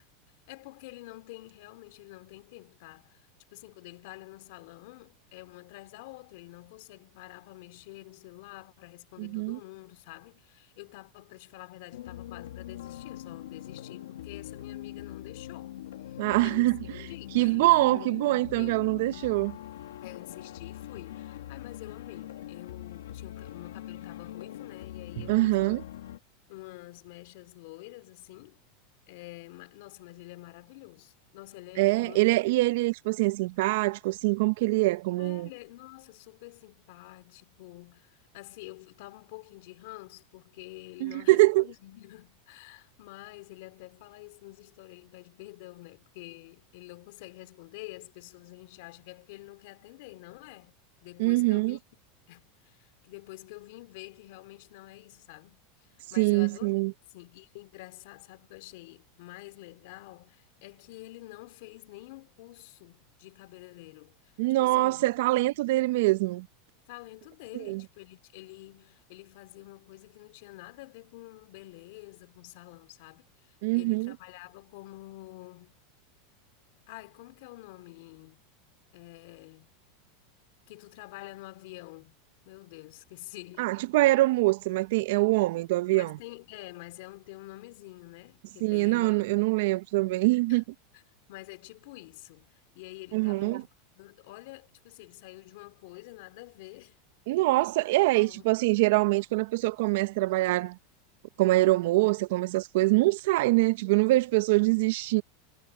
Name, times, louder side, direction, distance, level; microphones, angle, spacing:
voice 1, 0.5-3.2 3.5-15.8 16.0-16.7 17.1-18.1 18.5-18.8 20.0-25.8 26.5-28.6 29.1-32.4 35.2-50.8 51.0-51.8 52.3-55.6 56.1-56.7 57.1-64.3 64.6-65.1 65.8-65.9 66.9-75.7 76.9-78.4 78.9-79.7 80.7-82.2 82.4-83.7 85.9-89.5 90.5-90.6 91.3-93.7 93.9-97.0 97.6-97.7 98.1-98.5, left 20 dB, 65° left, 3.3 m, -48 dB
voice 2, 9.2-9.6 16.2-16.8 17.3-19.6 25.3-25.8 31.8-35.5 41.0-41.6 51.2-51.8 56.2-56.9 64.4-66.5 67.5-67.8 73.6-74.1 83.6-86.2 88.6-90.6 93.1-93.6 97.3-100.8 101.4-105.2, right 20 dB, 70° right, 0.7 m, -24 dB
sound 1, 11.9-26.2, left 12 dB, 90° left, 1.5 m, -42 dB
supercardioid pair, 120°, 0 cm